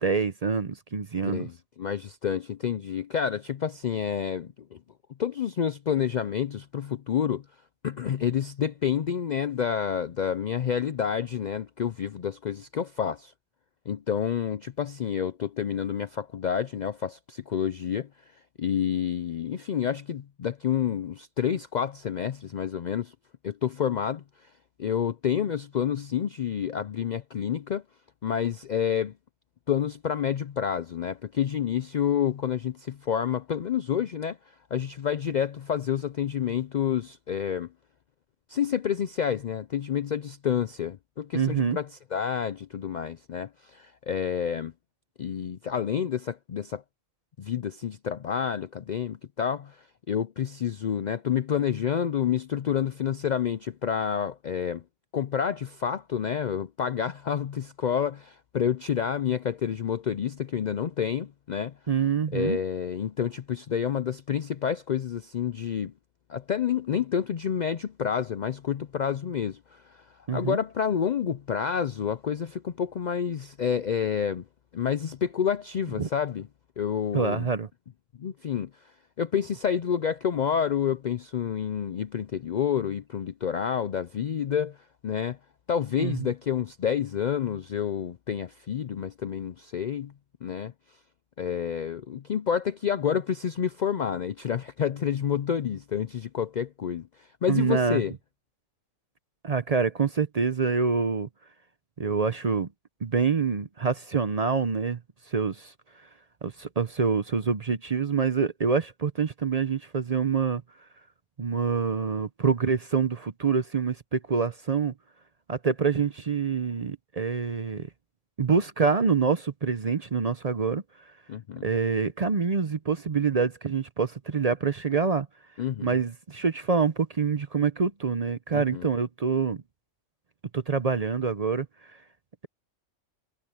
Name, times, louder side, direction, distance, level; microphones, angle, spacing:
voice 1, 0.0-1.5 41.3-41.8 61.9-62.6 70.3-70.6 76.0-76.1 77.1-77.7 86.0-86.3 97.5-98.0 99.4-101.3 102.0-102.7 103.0-105.0 105.3-105.7 106.4-110.6 111.4-114.9 115.5-117.9 118.4-120.8 121.6-125.3 125.8-129.6 130.5-131.7, right 5 dB, 40° right, 0.6 m, -26 dB
voice 2, 1.2-4.8 5.2-7.4 7.8-13.3 13.9-18.1 18.6-23.1 23.4-24.2 24.8-27.8 28.2-29.1 29.7-34.4 34.7-37.7 38.5-44.7 45.2-46.8 47.4-54.8 55.1-61.7 62.3-65.9 66.3-70.0 70.3-74.5 74.7-76.5 76.8-77.5 78.2-78.7 79.2-84.8 85.0-85.4 85.7-90.1 90.4-90.7 91.4-98.1 121.3-121.7 125.6-126.0 128.5-128.9, left 8 dB, 85° left, 0.4 m, -29 dB
omnidirectional pair, 1.4 m